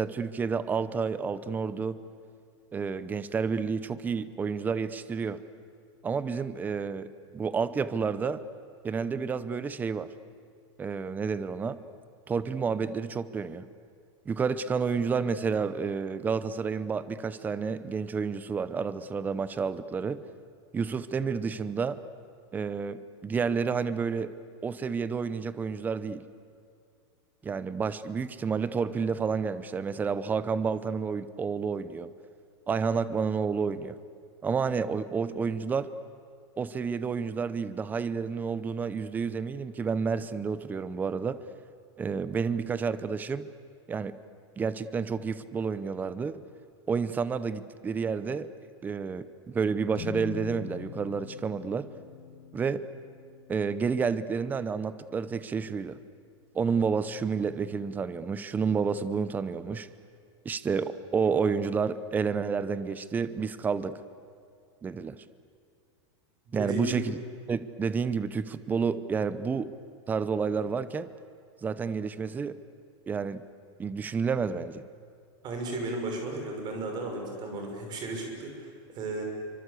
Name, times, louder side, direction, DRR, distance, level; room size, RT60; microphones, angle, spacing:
voice 1, 0.0-2.0 2.7-5.4 6.0-8.4 8.8-10.1 10.8-11.8 12.3-13.7 14.3-20.2 20.7-22.0 22.5-24.3 24.6-26.2 27.4-32.1 32.7-34.0 34.4-35.9 36.6-41.4 42.0-43.5 43.9-44.2 44.6-46.4 46.9-48.5 48.8-51.9 52.5-52.8 53.5-56.0 56.5-59.9 60.4-64.0 64.8-65.2 66.5-67.1 67.5-69.7 70.1-71.1 71.6-72.5 73.1-73.4 73.8-74.8, right 5 dB, 10° right, 15 dB, 0.7 m, -30 dB
sound 1, 49.9-56.4, left 10 dB, 30° left, 2.6 m, -45 dB
voice 2, 66.5-67.0 75.4-79.2, right 2 dB, 30° right, 3 dB, 6.0 m, -34 dB
29.0 x 24.5 x 8.4 m, 2.3 s
supercardioid pair, 160°, 15 cm